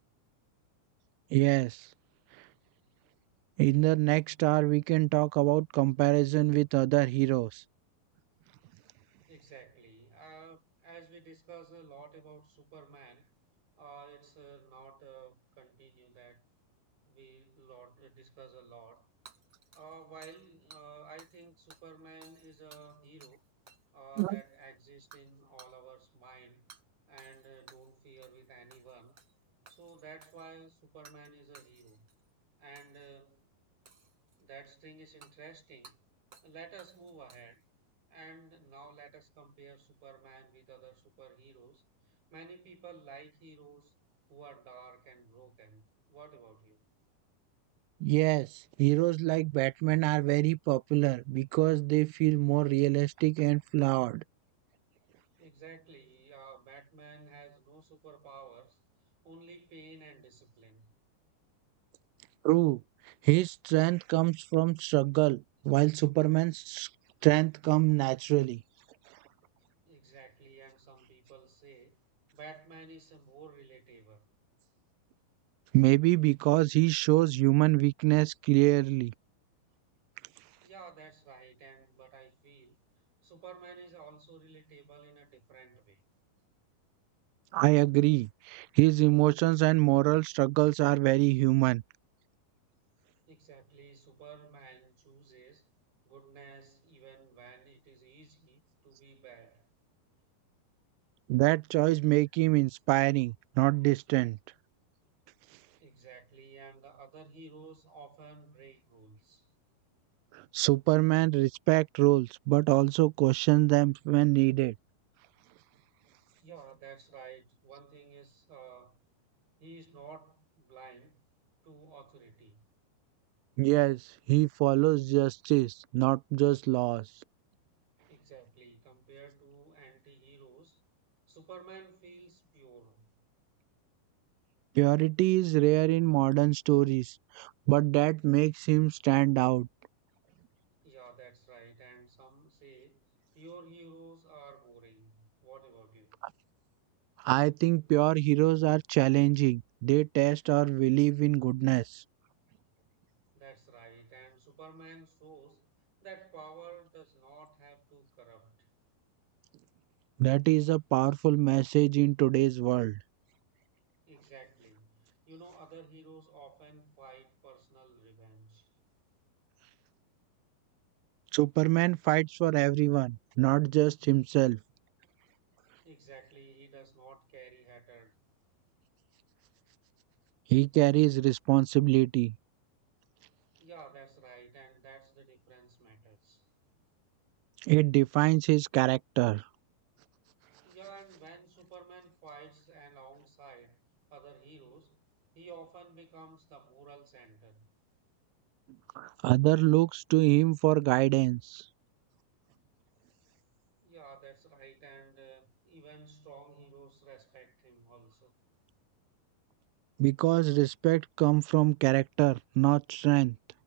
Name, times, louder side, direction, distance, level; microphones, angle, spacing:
voice 1, 1.3-1.9 3.6-7.6 24.2-24.4 48.0-48.5 48.8-54.2 62.5-62.8 63.2-66.9 67.2-68.6 75.7-79.1 87.5-91.8 101.3-104.4 110.3-114.7 123.6-127.1 134.8-139.7 147.2-152.0 160.2-163.0 171.3-174.6 180.5-182.3 187.7-189.4 199.0-201.7 210.0-213.4, right 22 dB, 85° right, 1.9 m, -25 dB
voice 2, 9.3-13.3 13.8-16.4 17.0-19.1 19.7-23.4 23.9-26.7 27.1-29.2 29.7-32.1 32.6-33.5 34.4-36.0 36.4-37.6 38.1-41.8 42.3-43.9 44.3-45.8 46.1-46.8 55.4-58.8 59.3-60.9 69.8-72.0 72.3-74.3 80.6-82.8 83.2-86.0 93.3-95.6 96.1-99.7 105.8-109.5 116.4-119.0 119.6-121.3 121.6-122.7 128.1-130.8 131.3-133.1 140.8-143.0 143.4-146.2 153.4-155.7 156.0-158.6 164.1-168.7 175.8-178.2 183.6-186.4 190.6-193.8 194.1-195.0 195.4-197.7 203.8-208.3, right 6 dB, 65° right, 7.5 m, -53 dB
Hammer / Shatter, 19.3-20.5 20.7-20.8 21.2-21.4 21.7-23.4 23.7-23.8 24.2-24.6 25.1-25.3 25.6-25.8 26.7-26.8 27.2-27.9 28.2-28.5 28.7-29.3 29.7-30.5 31.0-31.3 31.5-32.1 32.8-33.1 33.9-34.4 35.2-35.3 35.8-36.0 36.3-36.5 36.8-37.6, right 6 dB, 40° right, 5.2 m, -58 dB
omnidirectional pair, 4.4 m